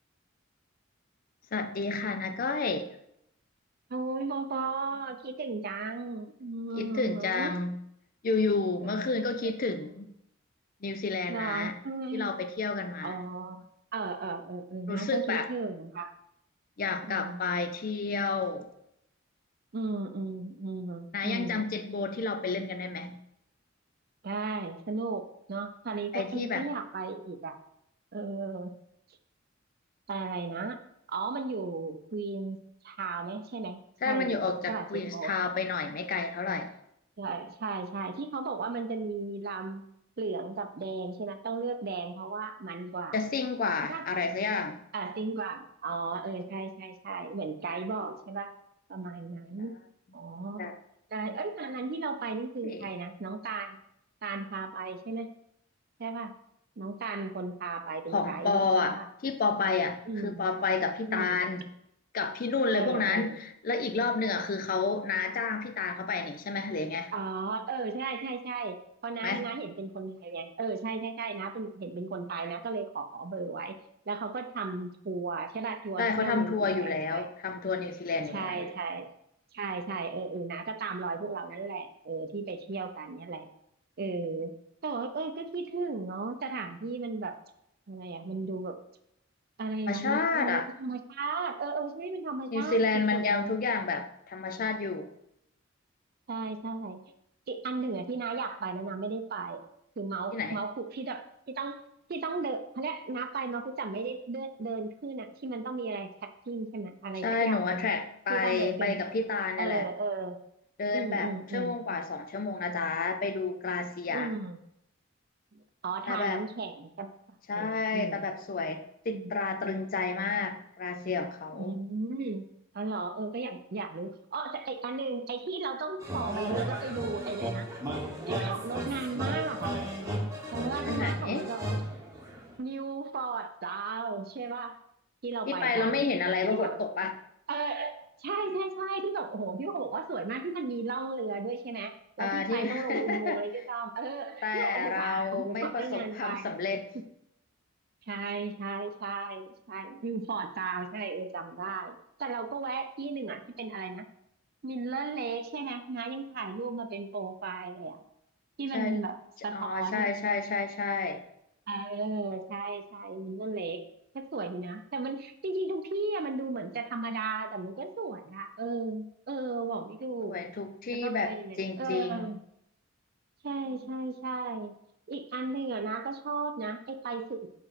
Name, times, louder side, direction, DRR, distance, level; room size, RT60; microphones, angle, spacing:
voice 1, 1.5-2.9 6.7-7.8 8.2-10.1 10.8-11.7 12.1-13.2 14.9-15.5 16.8-18.7 21.1-23.2 26.1-26.6 34.0-36.7 43.1-44.8 50.6-50.7 52.6-52.9 58.1-59.0 59.2-61.6 62.1-67.1 69.2-69.5 76.0-78.7 89.9-90.7 92.5-95.1 100.3-100.6 107.2-109.9 110.8-114.3 116.1-116.4 117.5-121.7 130.9-131.4 135.5-137.1 142.2-143.4 144.4-146.8 158.7-159.0 159.5-161.2 170.2-172.3, left 4 dB, 45° left, 8 dB, 0.5 m, -30 dB
voice 2, 3.9-7.5 11.3-12.3 13.0-13.6 13.9-16.1 17.0-17.4 19.7-21.7 24.2-27.6 28.1-28.8 30.1-30.8 31.1-32.6 32.8-33.8 34.1-34.4 34.7-35.4 37.2-39.8 40.2-43.1 43.9-44.1 44.9-48.5 48.9-49.7 50.1-50.7 51.1-53.8 54.2-55.3 56.0-56.3 56.8-59.1 60.1-60.5 61.1-61.4 62.7-63.4 67.1-73.8 74.1-77.3 78.3-79.1 79.5-83.5 84.0-84.5 84.8-87.4 87.9-88.8 89.6-93.5 96.3-97.0 97.5-99.7 100.0-101.8 102.1-106.1 106.5-107.6 108.3-109.0 109.6-110.4 110.9-112.0 114.1-114.6 115.5-117.1 117.5-118.2 119.1-119.3 121.5-122.5 122.7-127.7 128.3-129.7 130.5-131.6 132.6-134.8 135.2-136.0 136.4-136.8 137.5-141.9 142.2-146.5 146.9-147.0 148.1-154.1 154.6-158.0 158.6-159.2 159.4-160.1 161.7-163.9 164.1-170.4 170.9-172.4 173.4-174.7 175.1-177.5, right 4 dB, 50° right, 8 dB, 0.5 m, -35 dB
sound 1, 126.0-132.6, right 1 dB, 15° right, 1.2 m, -34 dB
5.0 x 5.0 x 5.7 m, 0.77 s
head